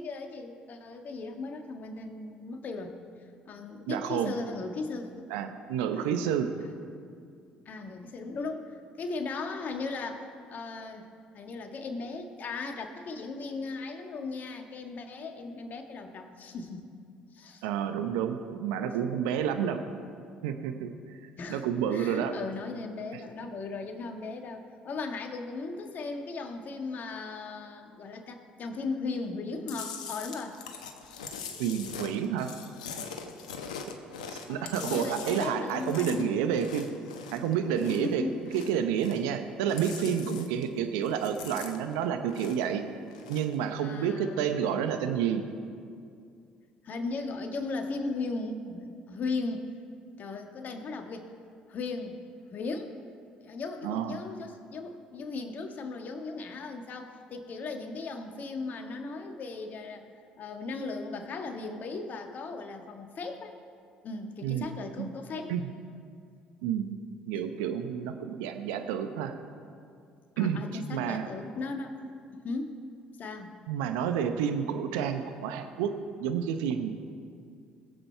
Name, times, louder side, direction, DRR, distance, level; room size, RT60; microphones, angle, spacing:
voice 1, 0.0-2.9 3.4-5.3 5.9-6.3 6.6-6.8 7.6-16.9 17.3-17.7 21.4-30.6 34.5-36.3 37.8-38.7 43.8-44.9 46.8-49.7 50.2-51.3 51.7-52.2 52.5-52.9 53.4-60.1 60.4-63.5 64.0-65.5 70.4-72.8 73.2-73.5, left 3 dB, 50° left, 5 dB, 1.6 m, -37 dB
voice 2, 3.9-4.3 5.3-6.5 17.6-19.8 20.4-21.2 21.5-22.3 23.1-23.2 31.6-32.5 34.3-36.9 37.3-38.2 38.5-42.8 43.3-45.4 53.8-54.2 64.4-64.7 65.0-65.1 65.5-65.7 66.6-67.0 67.3-69.3 70.4-70.6 70.9-71.2 73.7-75.9 76.2-76.9, right 8 dB, 75° right, 7 dB, 0.8 m, -29 dB
Chewing mastication, 29.7-38.1 38.4-39.4 39.6-40.8 41.0-42.7 43.1-43.5, left 6 dB, 85° left, 0.9 m, -42 dB
21.0 x 7.8 x 4.4 m, 2.3 s
hypercardioid pair, 55°, 4 cm